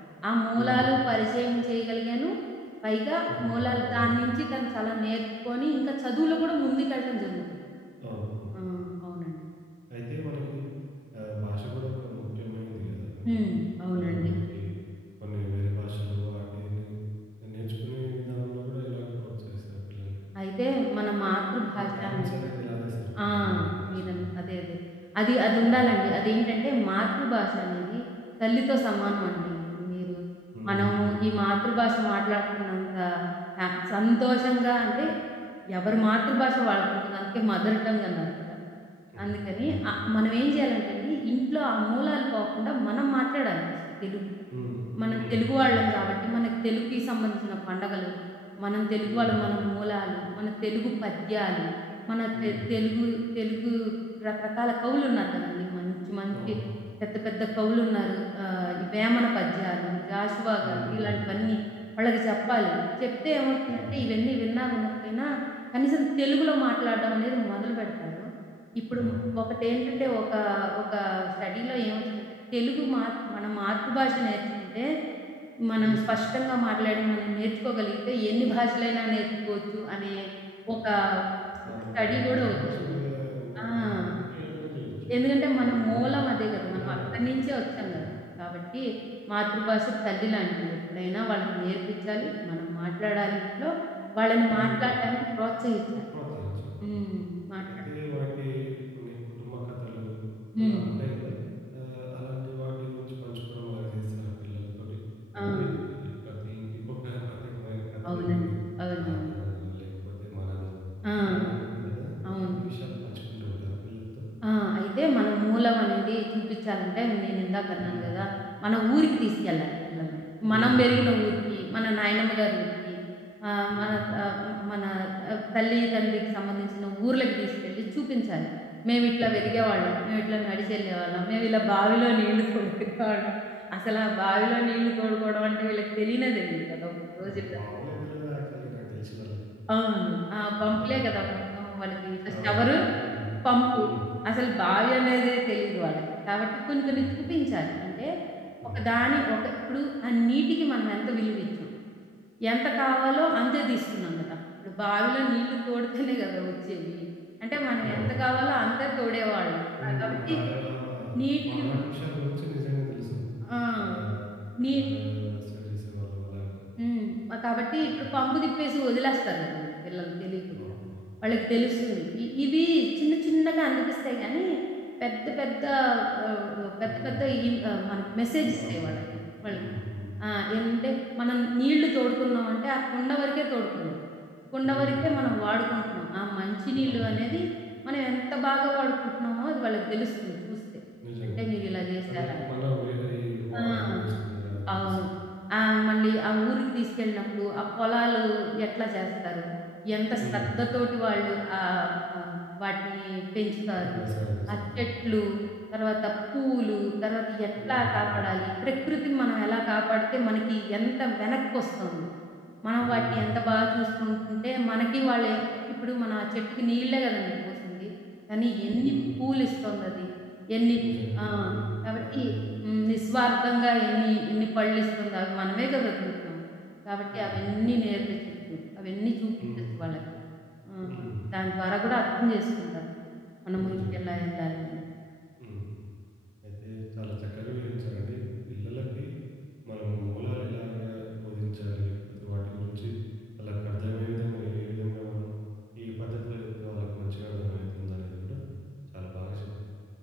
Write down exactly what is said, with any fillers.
ఆ మూలాలు హ్మ్. పరిచయం చేయగలిగాను. పైగా హుహు. మూలాలు దాని నుంచి తను చాలా నేర్చుకొని ఇంకా చదువులో కూడా ముందుకెళ్ళటం జరుగుతుంది. అవును. ఆ! అవునండి. అయితే మనకి ఆహ్, భాష గూడా ఒక ముఖ్యమైనది గదా! అంటే హ్మ్. ఆహ్, అవునండి. మనకి కొన్ని వేరే భాషలు వాటిని నేర్చుకునే విధానంలో గూడా ఎలాగ ప్రోత్సహిస్తారు పిల్లల్ని? అయితే మన మీ మాతృభాష పేరెంట్స్ అనేది అనేది ఎలాగిస్తారు ఆ! పిల్లలకి వేరే మీరన్ భాషలు? అదే. అదే. అది అదుండాలండి. అదేంటంటే మాతృభాష అనేది తల్లితో సమానం అండి. ఇప్పుడు మీరు మనం హ్మ్. ఈ మాతృభాష మాట్లాడుతున్నంత హ్యా సంతోషంగా అంటే ఎవరి మాతృభాష వాళ్ళకుంటుంది. అందుకే మదర్ టంగ్ అన్నారు కదా! హుహు. అందుకని అవును. ఆహ్, మనం ఏం చేయాలంటే అండి ఇంట్లో ఆ మూలాలు పోకుండా మనం మాట్లాడాలి ఫస్ట్ తెలుగు. హ్మ్. మనం హ్మ్. తెలుగు వాళ్ళం కాబట్టి మనకు తెలుగుకి సంబంధించిన పండగలు, మనం తెలుగు వాళ్ళం, హ్మ్. మన మూలాలు, మన తెలుగు పద్యాలు, మన తె హ్మ్. తెలుగు తెలుగు రకరకాల కవులున్నారు కదండీ! మంచి మంచి అవును. పెద్ద పెద్ద కవులున్నారు. ఆహ్, ఈ వేమన పద్యాలు, జాషువా గారు హ్మ్. హ్మ్. ఇలాంటివన్నీ వాళ్ళకి చెప్పాలి. చెప్తే ఏమవుతుందంటే హ్మ్. ఇవన్నీ విన్నా వినకపోయినా కనీసం తెలుగులో మాట్లాడడం అనేది మొదలుపెడతారు. ఇప్పుడు అవును. ఒకటేంటంటే ఒక ఒక స్టడీలో ఏమొచ్చిందంటే తెలుగు మా మన మాతృభాష నేర్చుకుంటే మనం హ్మ్. స్పష్టంగా మాట్లాడి మనం నేర్చుకోగలిగితే ఎన్ని భాషలైనా నేర్చుకోవచ్చు అనే ఒక, ఒక అవును. స్టడీ అది గూడా వచ్చింది. ఆలోచనగా ఆ! ఉంటే చేయొచ్చు. ఎందుకంటే మన హ్మ్. మూలం అదే గదా! మనం అవును. అక్కడి నుంచే వచ్చాం గదా! కాబట్టి మాతృభాష తల్లి లాంటిది. ఎప్పుడైనా వాళ్ళకి నేర్పించాలి. మనం మాట్లాడాలి ఇంట్లో. వాళ్ళని హ్మ్. మాట్లాడటానికి ప్రోత్సహించాలి. ప్రోత్సహించాలి. హ్మ్. మాట్లాడ అయితే మనకి కొన్ని కుటుంబ కథలు అలా హ్మ్. ఉంటాయి గదా! ఆహ్, అలాంటి వాటి గురించి పంచుకోవడం అలాగ చేస్తారా పిల్లలతోటి? ఆ! అంటే ఈ ప్రతి ఇంటికి ఒక ప్రత్యేకమైన కథ అవునండి. ఉంటుంది. అవునవును. పాతదని లేకపోతే మనదని ఆ! అలాగ ఉంటుంది గదా! అవును. అలాంటి విషయాలు పంచుకుంటూ ఉంటారా పిల్లలతో? ఆ! అయితే మన మూలం అనేది చూపిచ్చాలంటే నేనిందాకన్నాను హ్మ్. గదా! మన ఊరికి తీసుకెళ్ళాలి పిల్లల్ని. మనం హ్మ్. హ్మ్. బెరిగిన ఊరికి, మన నాయనమ్మ గారి ఊరికి, ఆహ్, మన హ్మ్. ఆహ్, మన ఆహ్, తల్లి, తండ్రికి సంబంధించిన ఊర్లకి తీసుకెళ్ళి చూపించాలి. మేమిట్లా హ్మ్. పెరిగేవాళ్ళం. మేమిట్లా నడిచెళ్ళేవాళ్ళం. మేమిలా బావిలో నీళ్లు తోడుకునేవాళ్ళం. అసలా బావిలో నీళ్లు తోడుకోవడం అంటే వీళ్ళకి తెలీనే తెలీదు కదా! అప్పుడు రోజుల్లో. బావులే తెలవదు యాక్చువల్‌గా నాకు తెలిసి వాళ్ళకి. అవును. ఆ! పంపులే గదా! మొత్తం వాళ్ళకి ఫస్ట్ అవును. షవరు, హ్మ్. పంపు. హ్మ్. అసలు బావి అనేదే తెలీదు వాళ్ళకి. కాబట్టి కొన్ని కొన్ని అవును. చూపించాలి. అంటే ఒక హ్మ్. దాని ఒక ఇప్పుడు ఆ నీటికి మనం ఎంత విలువిచ్చాం. ఎంత కావాలో అంతే తీసుకున్నాం గదా! ఇప్పుడు బావిలో నీళ్లు తోడితేనే గదా వచ్చేవి. అంటే మనం ఎంత అవును. కావాలో అంతే తోడేవాళ్ళం. ఆహ్, హ్మ్. కాబట్టి వాడే ఆహ్, ఆహ్, నీటిని అలాంటి విషయాల గురించి నిజంగా తెలుసు. ఆ! ఆహ్, నీ అలాగా సెట్ చేసేవాళ్ళం అలాగా. హ్మ్. మ కాబట్టి ఇప్పుడు హ్మ్. పంపు తిప్పేసి వదిలేస్తారు గదండీ పిల్లలు తెలియకుండా. అవును. వాళ్ళకి తెలుస్తుంది. ఇ ఇవి చిన్న చిన్నగా అనిపిస్తాయి గానీ, పెద్ద పెద్ద ఆహ్, పెద్ద పెద్ద హ్మ్. ఇం ఆహ్, మనకి మెసేజ్ హ్మ్. ఇస్తాయి అవును. వాళ్ళకి. వాళ్ళకి. హ్మ్. హ్మ్. ఆ! ఏంటంటే మనం నీళ్లు తోడుకున్నామంటే ఆ కుండ వరకే తోడుకున్నాం. కుండ హ్మ్. వరకే మనం వాడుకుంటున్నాం. ఆ మంచినీళ్ళు అవును. అనేది మనం ఎంత బాగా వాడుకుంటున్నామో అది వాళ్ళకి తెలుస్తుంది చూస్తే. అంటే నిజంగా. మీరిలా అదే జేశారా? మన వే ఈ ఆ! వాటర్ వేస్ట్ అలాగా అవును. తెలుస్తుంది. ఆ! మళ్ళీ ఆ ఊరికి తీసుకెళ్ళినప్పుడు ఆ పొలాలు ఎట్లా చేస్తారు? ఎంత హ్మ్. శ్రద్ధతోటి వాళ్ళు ఆహ్, ఆహ్, వాటిని పెంచుతారు. వ్యవసాయం ఆ చేస్తారు. అవును. చెట్లు, తర్వాత పూలు, తర్వాత ఎట్లా హ్మ్. హ్మ్. కాపాడాలి? ప్రకృతిని మనం ఎలా కాపాడితే మనకి ఎంత వెనక్కొస్తోంది. మనం వాటిని హ్మ్. ఎంత బాగా చూసుకుంటుంటే మనకి వాళ్ళే ఇప్పుడు మనం ఆ చెట్టుకి నీళ్ళే గదండీ పోసింది. కానీ ఎన్ని హ్మ్. పూలిస్తోందది. ఎన్ని నిజంగా. ఆ! కాబట్టి అది హ్మ్. నిస్వార్థంగా ఎన్ని, ఎన్ని పళ్ళిస్తుందో అవి మనమే కదా తింటున్నాం. కాబట్టి హ్మ్. అవన్నీ నేర్పించొచ్చు. అవన్నీ హ్మ్. చూపించొచ్చు వాళ్ళకి. ఆ! హ్మ్. దాని ద్వారా కూడా అర్థం చేసుకుంటారు. మనం నిజంగా. ముందుకెలా ఎళ్ళాలి అని. హ్మ్. అయితే చాలా చక్కగా వివరించారండి. పిల్లలకి మనము మూలాలు ఎలాగా బోధించాలి? లేకపోతే వాటి గురించి వాళ్ళకి అర్థమయ్యే విధంగా ఏ విధంగా మనం ఏ పద్ధతిలో చెప్తే వాళ్ళకి మంచిగా అర్థమవుతుందనేది గూడా చాలా బాగా చెప్పారు.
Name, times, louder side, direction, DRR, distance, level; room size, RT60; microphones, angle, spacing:
voice 1, 0.2-2.4 2.8-7.7 8.5-9.5 13.2-14.3 20.3-22.3 23.2-24.8 25.1-28.1 28.4-30.2 30.7-33.2 33.6-35.1 35.7-38.6 39.2-43.6 44.0-44.3 45.0-48.2 48.6-51.7 52.1-56.6 57.0-61.6 62.0-65.4 65.7-68.3 68.7-72.3 72.5-75.0 75.6-80.3 80.7-81.2 81.9-82.9 83.6-84.1 85.1-88.9 89.3-93.7 94.1-96.0 96.8-97.6 100.5-100.9 105.3-105.8 108.0-108.5 108.8-109.3 111.0-111.4 112.2-112.6 114.4-118.3 118.6-123.0 123.4-128.5 128.8-133.3 133.7-137.6 139.7-142.9 143.4-143.9 144.2-148.2 148.7-151.5 152.4-154.4 154.6-157.1 157.4-160.4 161.1-161.8 163.5-163.9 164.6-164.9 166.8-170.7 171.2-174.6 175.0-179.0 179.4-179.6 180.2-183.9 184.5-187.5 187.8-190.6 191.4-192.4 193.5-194.0 194.7-195.1 195.5-199.5 199.8-204.0 204.5-205.4 205.7-212.1 212.6-217.9 218.3-220.1 220.5-220.8 221.2-221.5 221.8-222.3 222.6-226.4 226.9-229.3 229.8-230.0 230.7-230.9 231.3-232.8 233.5-234.8, equal, ahead, -3 dB, 0.5 m, -27 dB
voice 2, 3.3-4.1 8.0-8.5 9.9-10.6 11.1-13.4 13.9-14.7 15.2-16.9 17.4-20.2 21.7-24.3 25.6-25.8 30.5-31.1 39.1-39.4 39.6-39.8 44.5-44.8 45.1-45.3 45.7-45.8 49.0-49.3 52.3-52.6 56.3-56.6 60.6-61.2 63.7-64.1 69.0-69.2 75.8-76.0 80.7-80.9 81.6-84.9 85.6-86.1 86.8-87.2 87.7-88.1 94.6-94.9 96.1-97.0 97.6-100.2 100.6-101.4 101.7-105.0 105.3-108.6 109.0-110.8 111.2-114.3 117.8-118.1 120.5-121.0 123.8-124.0 129.2-129.4 137.2-139.4 140.8-140.9 142.2-142.6 142.9-143.3 143.7-144.0 146.9-147.2 148.6-148.9 157.8-158.2 159.8-161.2 161.4-163.3 163.8-164.2 164.6-166.6 167.8-168.1 170.6-171.1 176.9-177.2 178.5-179.0 179.5-180.1 184.7-185.0 186.8-187.1 191.0-191.4 192.1-195.0 200.2-200.5 203.8-204.9 207.6-208.2 212.9-213.2 218.8-219.1 220.8-222.4 227.1-227.5 229.4-229.7 230.9-231.3 233.6-233.9 235.4-235.7 236.4-239.2 239.6-242.9 243.4-245.3 245.8-248.4 248.9-249.5, equal, 40° right, -3 dB, 1.4 m, -35 dB
6.7 x 5.5 x 5.6 m, 2.1 s
head